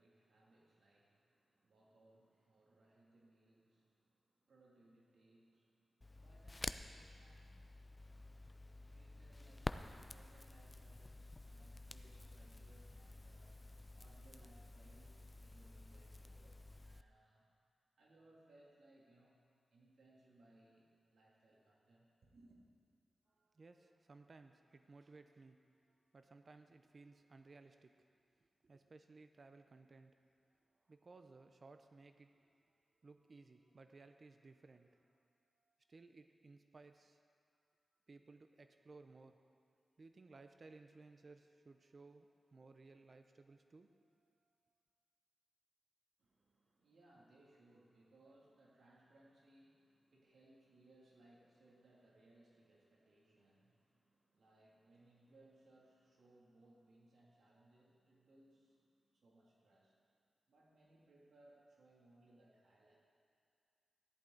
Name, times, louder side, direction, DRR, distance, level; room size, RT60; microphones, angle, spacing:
voice 1, 0.0-8.0 8.9-9.7 10.1-13.5 13.9-17.5 18.0-19.4 19.7-22.6 46.2-60.1 60.5-62.9, right 2 dB, 80° right, -4 dB, 2.5 m, -68 dB
Crackle, 6.0-17.0, left 2 dB, 20° left, 0.3 m, -50 dB
voice 2, 23.4-28.1 28.6-30.2 30.8-32.5 33.0-35.5 35.9-37.2 38.1-39.5 40.0-44.5, right 3 dB, 45° right, 7 dB, 0.5 m, -60 dB
14.0 x 11.0 x 3.9 m, 2.3 s
wide cardioid pair, 115°, 0 cm